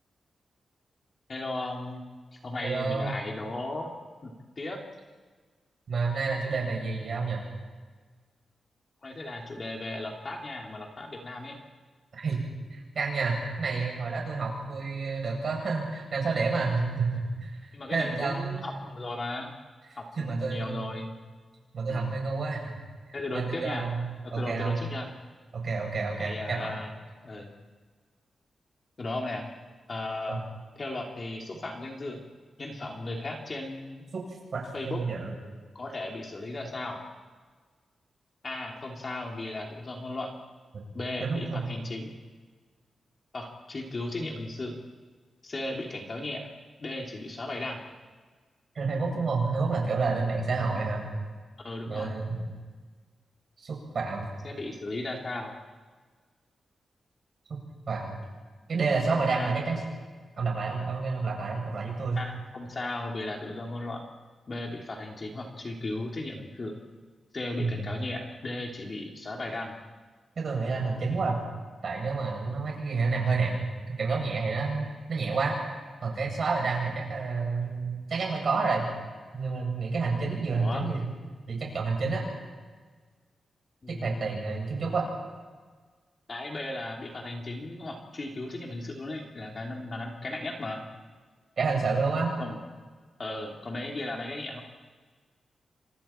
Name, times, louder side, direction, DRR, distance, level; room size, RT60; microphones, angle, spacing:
voice 1, 1.3-2.0 2.3-3.9 4.2-4.8 9.0-11.6 17.7-19.5 20.0-21.2 21.9-22.2 23.1-23.9 24.2-25.1 26.2-26.9 27.2-27.5 29.0-29.5 29.9-30.4 30.8-32.2 32.6-34.0 34.7-35.0 35.7-37.0 38.4-40.3 40.9-42.1 43.3-44.8 45.4-46.5 46.8-47.8 51.6-52.1 54.4-55.6 59.3-59.5 62.1-64.0 64.5-66.8 67.3-69.8 80.5-80.9 83.8-84.5 86.3-90.8 92.4-92.6 93.2-94.6, left 2 dB, 35° left, 0 dB, 2.9 m, -36 dB
voice 2, 2.6-3.1 5.9-7.4 12.1-12.4 12.7-17.6 17.9-18.6 20.2-20.8 21.7-22.7 23.3-24.1 24.3-24.8 25.5-26.8 30.3-30.4 34.1-34.2 34.5-35.3 40.7-40.8 41.2-41.6 48.7-51.1 51.9-52.5 53.6-54.3 57.5-57.6 57.9-58.2 58.7-59.8 60.4-62.2 67.6-67.8 70.4-71.4 71.8-75.6 76.0-78.9 79.3-81.0 81.5-82.2 83.9-85.1 91.6-92.3, right 4 dB, 50° right, -1 dB, 7.9 m, -29 dB
29.5 x 26.5 x 4.5 m, 1.5 s
wide cardioid pair, 160°, 0 cm